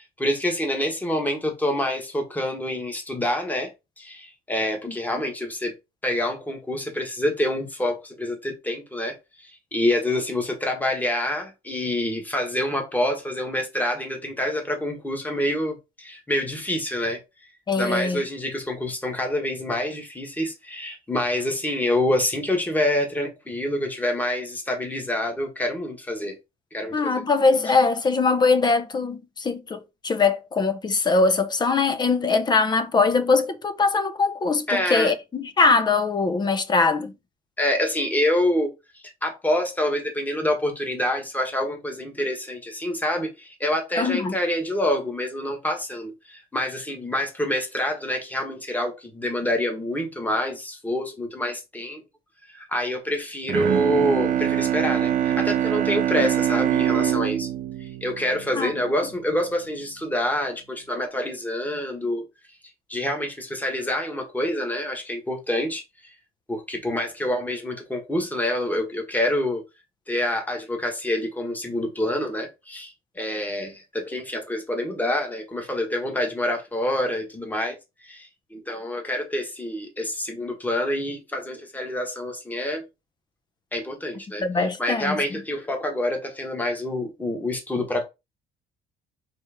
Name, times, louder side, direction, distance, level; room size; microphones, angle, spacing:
voice 1, 0.2-3.7 4.0-5.7 6.0-17.2 17.7-26.4 26.7-27.2 34.7-35.1 37.6-52.0 52.5-57.5 57.8-62.2 62.9-66.1 66.5-69.6 70.1-77.8 78.0-82.8 83.7-88.0, left 1 dB, 10° left, 1.5 m, -27 dB
voice 2, 17.7-18.2 26.9-37.1 44.0-44.3 58.6-58.7 84.4-85.4, left 4 dB, 25° left, 0.6 m, -22 dB
Bowed string instrument, 53.5-59.1, right 10 dB, 50° right, 0.6 m, -24 dB
4.3 x 3.1 x 3.5 m
cardioid pair, 110°, 17 cm